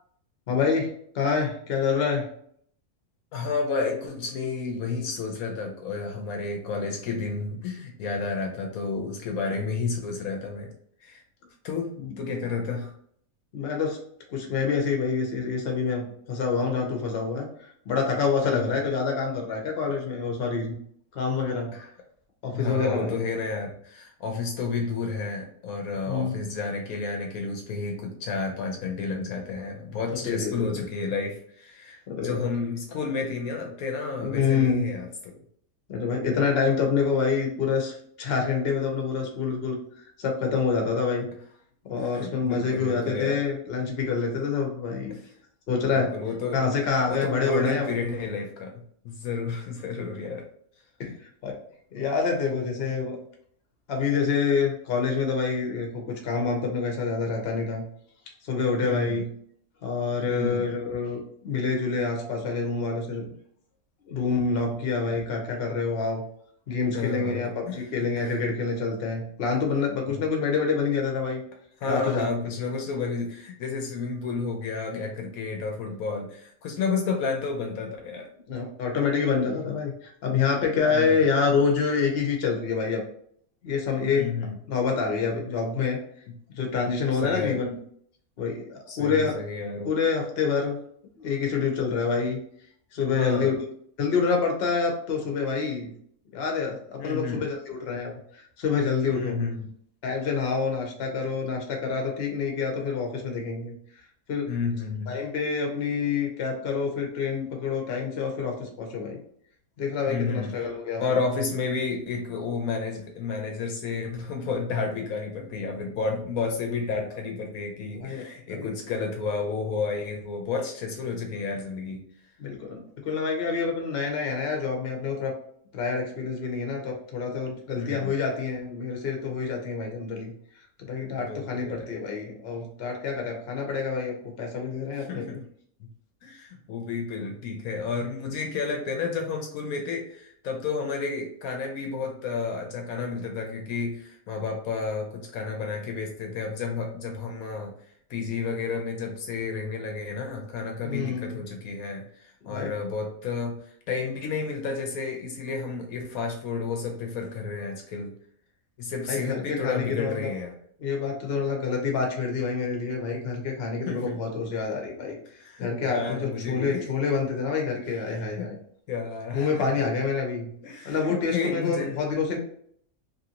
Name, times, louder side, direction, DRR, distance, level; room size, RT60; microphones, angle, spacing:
voice 1, 0.5-2.3 12.0-12.1 13.5-14.0 14.3-20.8 21.1-21.7 22.4-23.2 26.0-26.3 30.2-30.7 32.1-32.4 34.2-34.9 35.9-41.3 41.8-45.2 45.7-46.1 46.5-47.9 51.0-51.5 51.9-53.2 53.9-57.8 58.4-59.3 59.8-63.3 64.1-66.2 66.7-71.4 71.8-72.4 78.5-83.0 83.6-84.4 84.7-86.0 86.5-87.8 88.4-89.3 89.8-90.8 91.2-92.4 92.9-93.7 94.0-95.9 96.3-99.4 100.0-103.7 104.3-104.5 105.1-109.2 109.8-111.2 117.9-118.9 122.4-125.3 125.7-135.4 150.8-151.4 152.4-152.7 159.1-160.3 160.8-165.2 165.6-168.6 169.3-170.5 170.8-172.4, left 5 dB, 50° left, 2 dB, 0.8 m, -27 dB
voice 2, 3.3-10.7 11.0-11.2 11.6-11.9 12.2-12.9 18.4-18.7 21.7-21.9 22.5-35.4 42.1-43.4 45.1-45.2 45.9-46.6 47.1-50.5 58.8-59.2 60.3-60.6 66.9-67.8 68.2-68.4 71.8-78.3 80.9-81.1 84.1-84.5 87.2-87.6 88.9-89.9 93.1-93.5 97.0-97.4 99.1-99.7 104.5-105.2 110.1-110.5 111.0-122.0 127.8-128.1 131.3-131.9 135.1-135.4 136.2-147.7 148.1-153.5 153.9-158.1 158.8-160.5 163.8-164.2 165.4-166.8 168.4-168.5 168.9-169.9 170.6-171.9, left 4 dB, 80° left, 3 dB, 1.0 m, -31 dB
3.0 x 2.6 x 2.8 m, 0.63 s
omnidirectional pair, 1.5 m